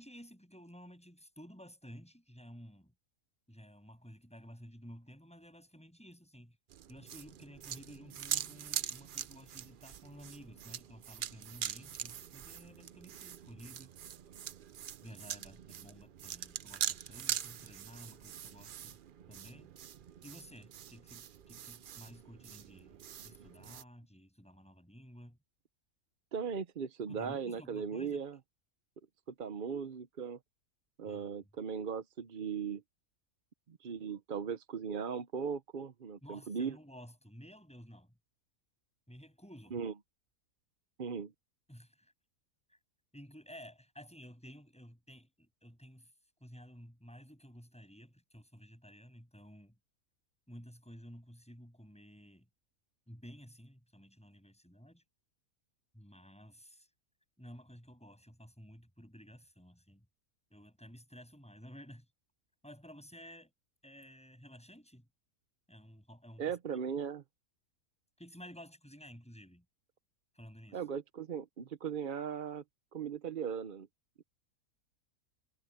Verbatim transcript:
esse, porque eu normalmente estudo bastante, que já é um, já é uma coisa que pega bastante do meu tempo, mas é basicamente isso, assim. Eu acho que eu criei a corrida junto com uma coisa que eu gosto de estar com os amigos, né? Então eu acabo criando um ambiente, mas é basicamente isso, corrida. Viajar é, ba- é bom, ba- é, eu gosto bastante, treinar é uma coisa que eu gosto também. E você? O que, que, você- o que, que você mais curte além de estudar, de estudar uma nova língua? Também de Escuta estudar, ir na música, alguma coisa? academia, escutar música, hã, Aham. também gosto de de talvez cozinhar um pouco no meu tempo Nossa, eu livre. não gosto. Meu Deus, não. Me recuso. Hum, uhum, Inclu- É, assim, eu tenho, eu tenho, eu tenho cozinhado mais do que eu gostaria, porque eu sou vegetariano, então muitas coisas eu não consigo comer bem assim, principalmente na universidade, mas não é uma coisa que eu gosto, eu faço muito por obrigação, assim. Eu até me estresso mais, na verdade. Mas pra você é, é relaxante? É um, ho- é um É, pra passatempo? mim O é que que você mais gosta de cozinhar, inclusive? Falando é, eu nisso. gosto de cozin de cozinhar comida italiana.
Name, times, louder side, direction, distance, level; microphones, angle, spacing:
voice 1, 0.0-2.9 3.5-6.6 6.9-14.0 15.0-19.0 19.3-19.7 20.2-23.0 23.2-25.4 27.1-28.2 31.1-31.4 36.2-38.1 39.1-39.8 41.7-42.1 42.7-42.8 43.1-46.1 46.4-49.7 50.5-52.5 53.1-55.0 55.9-56.9 57.4-60.0 60.5-62.1 62.6-63.5 63.8-65.1 65.7-66.5 68.2-69.6 70.3-70.8, equal, 5° left, 7.6 m, -53 dB
sound 1, 6.7-23.8, right 9 dB, 85° right, 0.4 m, -43 dB
voice 2, 26.3-28.4 29.3-30.4 31.0-32.8 33.7-36.8 39.7-39.9 41.0-41.3 66.4-67.2 70.7-72.6 72.9-73.9, right 6 dB, 45° right, 0.7 m, -38 dB
omnidirectional pair, 1.6 m